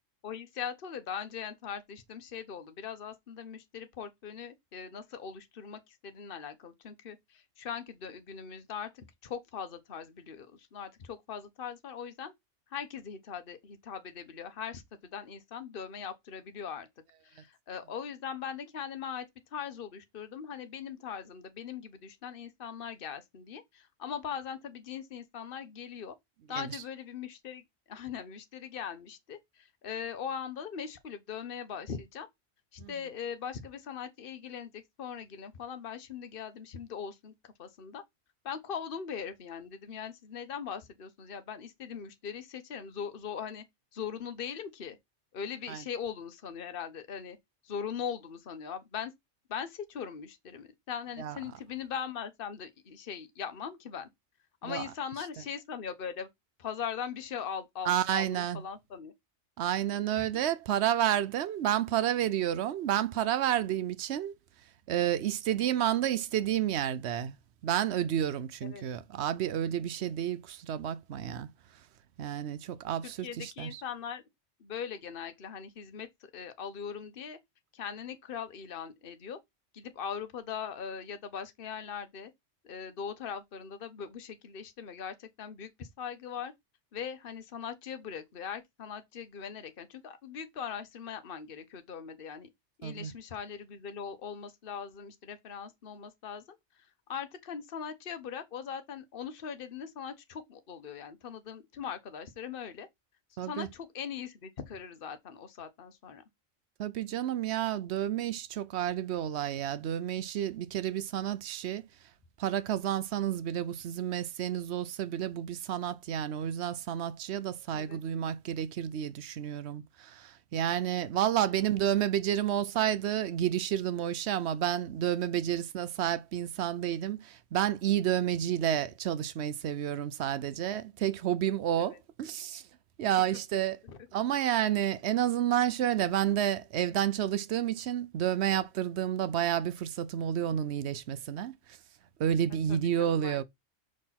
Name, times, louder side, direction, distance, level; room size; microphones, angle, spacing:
voice 1, 0.2-12.3 12.7-14.8 15.1-16.9 17.2-19.3 19.5-26.1 26.5-27.6 27.9-32.3 32.7-38.0 38.4-43.6 43.9-45.0 45.3-47.4 47.6-49.1 49.5-54.1 54.6-56.3 56.6-59.1 60.1-60.4 68.6-68.8 73.0-74.2 74.6-77.4 77.7-79.4 79.7-82.3 82.6-86.5 86.9-92.5 92.8-102.9 103.4-106.2 117.7-118.0 121.3-121.6 125.3-125.4 131.8-132.0 133.8-134.1 142.7-143.4, left 7 dB, 50° left, 1.2 m, -40 dB
voice 2, 57.9-58.6 59.6-64.3 64.9-67.3 67.6-71.5 72.2-73.8 92.8-93.1 103.4-103.7 106.8-111.8 112.4-132.6 133.0-133.8 134.1-141.5 142.2-143.4, right 11 dB, 65° right, 0.9 m, -30 dB
6.1 x 4.3 x 5.8 m
omnidirectional pair, 1.2 m